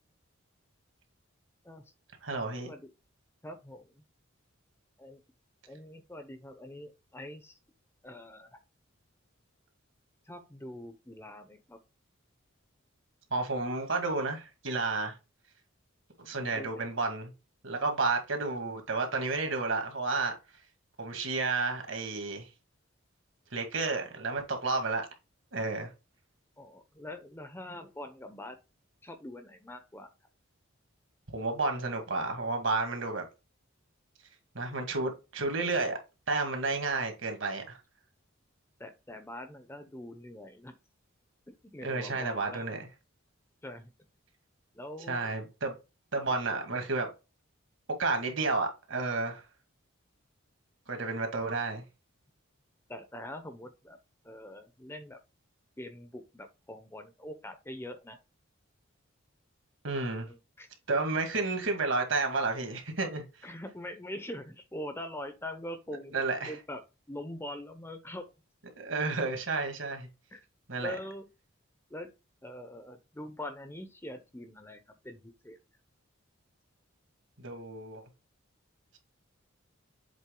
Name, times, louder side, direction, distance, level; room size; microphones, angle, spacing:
voice 1, 2.2-2.7 13.3-15.2 16.2-17.3 17.6-20.4 21.0-22.5 23.5-25.1 25.5-25.9 31.3-33.3 34.5-36.0 36.3-37.8 41.8-42.9 45.1-45.8 46.1-47.1 47.9-49.4 50.9-51.8 59.8-60.3 60.9-63.5 66.1-66.5 68.8-70.1 70.7-71.0 77.4-78.0, right 3 dB, 65° right, 2.0 m, -31 dB
voice 2, 3.4-4.0 5.0-5.2 5.7-7.6 8.0-8.6 10.2-11.8 16.3-16.9 26.6-28.6 29.0-30.1 38.8-40.8 41.5-42.6 43.6-43.9 44.7-45.3 52.9-54.0 54.2-55.2 55.8-58.2 60.3-60.7 63.4-66.1 66.5-66.8 67.1-68.3 70.3-70.4 70.8-71.2 71.9-72.1 72.4-75.6, left 1 dB, 10° left, 0.7 m, -43 dB
7.5 x 3.7 x 3.8 m
head